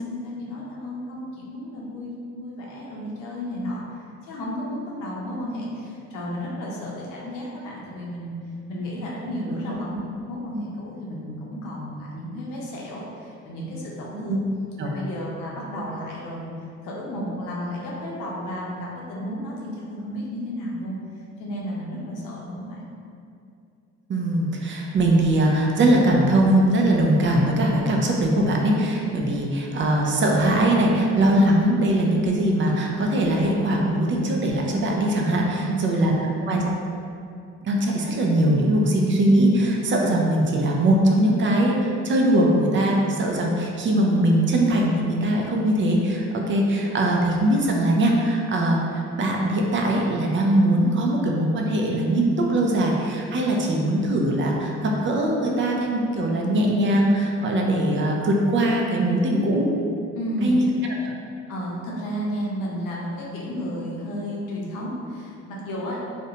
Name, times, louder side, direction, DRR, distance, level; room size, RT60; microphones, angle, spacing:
voice 1, 0.0-8.3 8.7-14.4 14.8-16.5 16.8-22.8 35.6-36.3 60.2-60.6 61.5-66.0, equal, 90° left, -4 dB, 0.6 m, -32 dB
voice 2, 24.1-36.1 36.4-36.6 37.6-59.7 60.4-60.7, right 1 dB, 40° right, -1 dB, 0.4 m, -21 dB
2.4 x 2.1 x 2.7 m, 2.5 s
cardioid pair, 90°, 30 cm